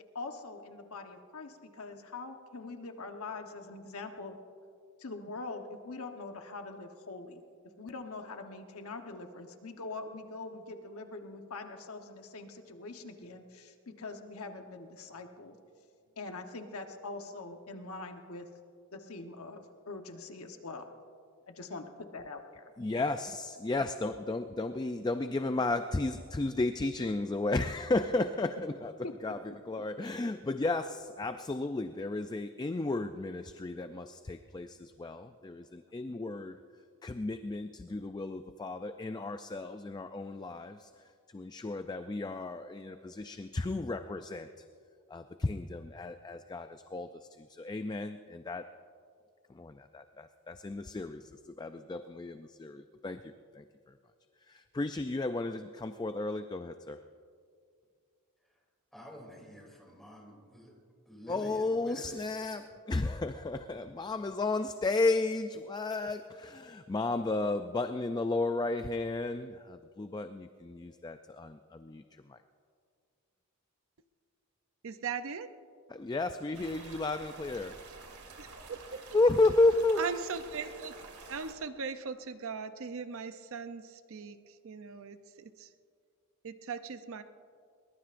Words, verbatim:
also in the body of Christ, because how can we live our lives as an example to the world if we don't know to how to live holy, if we don't know how to maintain our deliverance? We go out, we go, we get delivered, and we find ourselves in the same situation again because we haven't been discipled. And I think that's also in line with the theme of urgency as well. I just wanted to put that out there. Yes, yes. Don't don't don't be don't be giving my Tuesday teachings away. Not to God be the glory. But yes, absolutely. There is a inward ministry that must take place as well. There is an inward commitment to do the will of the Father in ourselves, in our own lives, to ensure that we are in a position to represent uh, the kingdom as, as God has called us to. So, amen. And that. Come on now, that, that's, that's in the series, sister. That is definitely in the series. But thank you. Thank you very much. Preacher, you had wanted to come forth early. Go ahead, sir. I want to hear from Mom. Lillian. Oh, snap. Mom is on stage. What? Mom, the button in the lower right hand, uh, the blue button, you can use that to un- unmute your mic. Is that it? Yes, we hear you loud and clear. I'm so grateful. I'm so grateful to God to hear my son speak. You know, it's it's it touches my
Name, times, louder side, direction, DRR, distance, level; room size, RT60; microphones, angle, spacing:
voice 1, 0.1-4.3 5.0-7.4 7.8-15.6 16.2-18.5 18.9-20.9 21.5-22.7 29.0-29.1, left 3 dB, 70° left, 5 dB, 1.1 m, -43 dB
voice 2, 22.8-44.6 45.1-48.7 49.5-54.0 54.4-57.0 61.3-72.4 75.9-77.8 79.1-80.0, left 2 dB, 20° left, 9 dB, 0.3 m, -33 dB
voice 3, 58.9-60.7 61.0-62.3, equal, ahead, -1 dB, 2.9 m, -49 dB
voice 4, 74.8-75.5 78.4-79.0 80.0-80.9 81.3-85.7 86.4-87.2, right 5 dB, 65° right, 10 dB, 0.6 m, -39 dB
Creek Trickle, 76.5-81.5, right 3 dB, 85° right, 2.2 m, -49 dB
22.0 x 20.5 x 2.6 m, 2.2 s
head